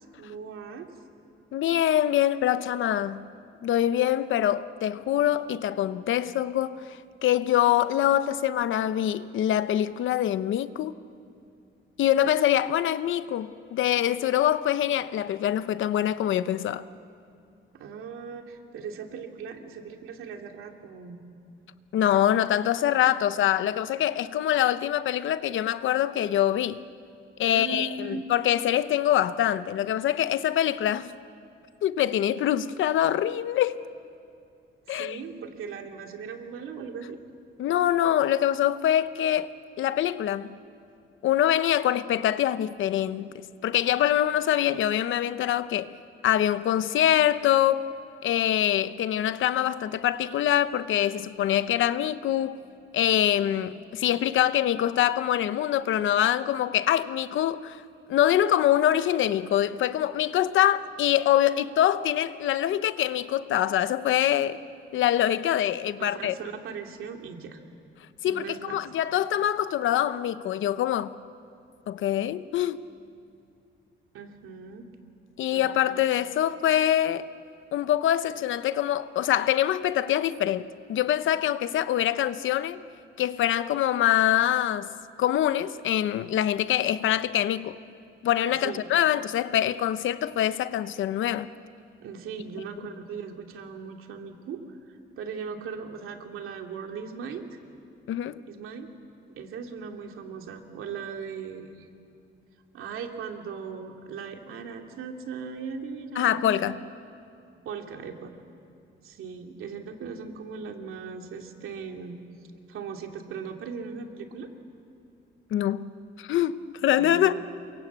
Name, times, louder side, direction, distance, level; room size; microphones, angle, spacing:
voice 1, 0.2-0.9 17.7-21.2 27.4-28.2 34.9-37.2 66.0-67.6 68.2-68.8 74.1-74.8 75.5-76.1 88.6-88.9 92.0-94.8 95.2-97.6 98.5-98.9 99.3-101.9 102.7-106.6 107.6-108.3 109.0-112.2 112.7-114.5 117.0-117.4, right 6 dB, 85° right, 2.6 m, -38 dB
voice 2, 1.5-3.2 3.6-10.9 12.0-16.8 21.9-26.8 27.4-31.1 31.8-33.8 34.9-35.2 37.6-39.5 39.8-40.5 41.2-43.3 43.6-45.9 46.2-47.9 48.2-52.6 52.9-57.8 58.1-64.6 64.9-66.3 68.2-71.1 71.9-72.8 75.4-77.3 77.7-82.8 83.2-84.9 85.2-87.8 88.2-91.5 98.1-98.4 106.2-106.8 115.5-115.9 116.2-117.4, left 11 dB, 70° left, 0.8 m, -24 dB
28.5 x 23.5 x 8.2 m
cardioid pair, 180°, 21 cm